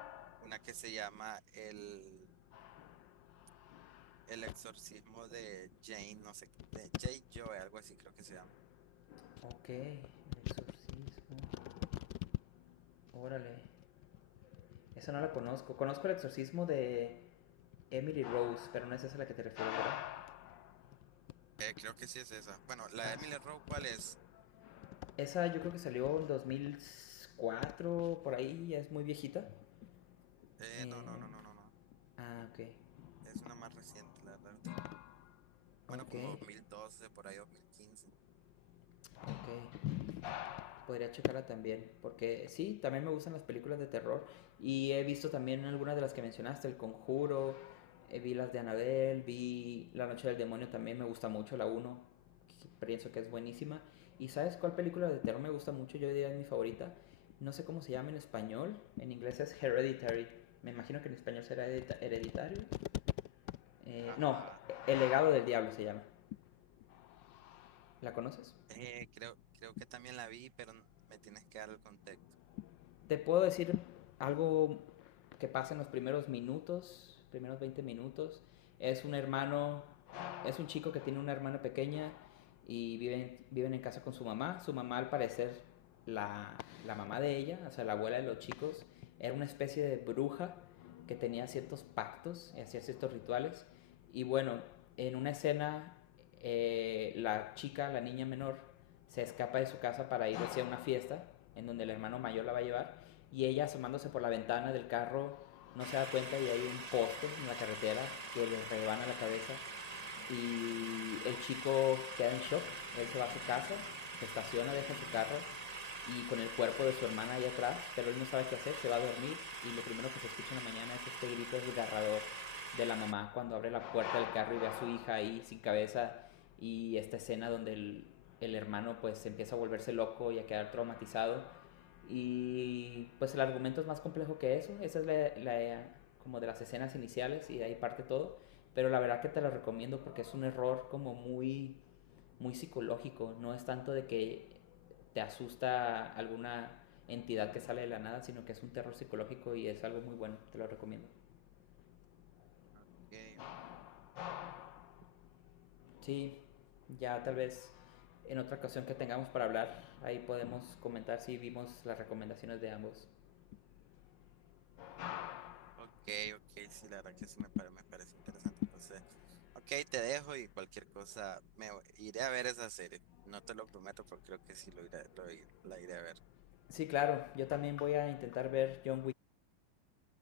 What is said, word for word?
una que se llama el, el exorcismo de Jane, no sé, de Jay Joy, algo así creo que se llama. Ok, el exorcismo. Órale. Esa no la conozco. Conozco el exorcismo de Emily Rose, pero no es esa a la que te refieres, ¿verdad? Eh, creo que sí es esa. Bueno, la de Emily Rose, ¿cuál es? Esa yo creo que salió en dos mil cuatro, por ahí, ya es muy viejita. Eh, no, eh... no, no, no, no, no. Ah, ok. Es una más reciente, la verdad. Bueno, okay. Como dos mil doce, por ahí dos mil quince. Ok. Podría checarla también, porque sí, también me gustan las películas de terror. Y he visto también algunas de las que mencionaste, El Conjuro, eh, vi las de Annabelle, vi La Noche del Demonio también, me gusta mucho la uno, pienso que es buenísima. ¿Y sabes cuál película de terror me gusta mucho? Yo diría es mi favorita. No sé cómo se llama en español, en inglés es Hereditary. Me imagino que en español será Hereditario. Eh, no, El Legado del Diablo se llama. ¿La conoces? Eh, creo, creo que también la vi, pero me tienes que dar el contexto. Te puedo decir algo que pasa en los primeros minutos, primeros veinte minutos. Es un hermano, es un chico que tiene una hermana pequeña y viven, viven en casa con su mamá. Su mamá, al parecer, la, la mamá de ella, o sea, la abuela de los chicos, era una especie de bruja que tenía ciertos pactos y hacía ciertos rituales. Y bueno, en una escena... Eh, la chica, la niña menor, se escapa de su casa para ir hacia una fiesta en donde el hermano mayor la va a llevar, y ella, asomándose por la ventana del carro, no se da cuenta y hay un poste en la carretera que le rebana la cabeza y el chico queda en shock. Él se va a su casa, se estaciona, deja su carro y con el cuerpo de su hermana ahí atrás, pero él no sabe qué hacer, se va a dormir y lo primero que se escucha en la mañana es este grito desgarrador de la mamá cuando abre la puerta del carro y ve a su hija ahí sin cabeza. Y esta escena donde el, el hermano pues empieza a volverse loco y a quedar traumatizado. Y pues el argumento es más complejo que eso. Esa es la, la como de las escenas iniciales y de ahí parte todo. Pero la verdad que te la recomiendo porque es un error como muy, muy psicológico. No es tanto de que te asusta alguna entidad que sale de la nada, sino que es un terror psicológico y es algo muy bueno. Te lo recomiendo. Okay. Sí. Ya tal vez en otra ocasión que tengamos para hablar, ahí podemos comentar si vimos las recomendaciones de ambos. Ok, ok, sí, la verdad que sí me, pare, me parece interesante. Entonces, ok, te dejo y cualquier cosa, me iré a ver esa serie. No te lo prometo, pero creo que sí lo iré, lo, la iré a ver. Sí, claro, yo también voy a intentar ver John Wick.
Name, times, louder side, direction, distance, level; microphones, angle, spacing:
voice 1, 0.4-2.3 4.3-6.5 6.7-8.5 21.6-24.1 30.6-31.7 33.3-34.6 35.9-38.1 64.1-64.6 68.7-72.2 152.7-152.9 153.1-153.4 165.8-167.8 168.1-168.5 168.9-169.0 169.3-169.4 169.7-173.0 173.3-176.2, right 11 dB, 65° right, 1.3 m, -47 dB
voice 2, 9.4-10.0 10.5-10.6 10.9-11.7 13.1-13.6 15.0-17.2 17.9-20.4 23.0-23.3 25.2-27.0 27.4-29.5 30.8-31.2 32.2-32.7 34.6-35.0 35.9-36.4 39.2-44.3 44.6-47.7 48.1-52.0 52.8-53.8 54.2-56.9 57.4-62.9 63.9-66.0 68.0-68.5 73.1-73.8 74.2-74.8 75.4-77.0 77.3-78.4 78.8-82.2 82.7-85.6 86.1-88.8 89.2-90.5 91.0-93.6 94.1-94.7 95.0-95.9 96.4-98.6 99.2-101.3 101.6-103.0 103.3-105.5 105.7-109.6 110.3-113.9 114.2-115.5 116.1-122.3 122.7-126.2 126.6-128.0 128.4-131.5 132.1-135.9 136.3-138.4 138.8-141.7 142.4-144.5 145.2-146.7 147.1-151.0 153.4-153.9 154.2-154.7 156.1-156.4 157.0-157.6 158.3-162.9 164.8-165.6 176.7-179.1, left 13 dB, 70° left, 1.2 m, -38 dB
sound 1, 105.8-123.1, right 4 dB, 25° right, 1.1 m, -45 dB
omnidirectional pair, 2.2 m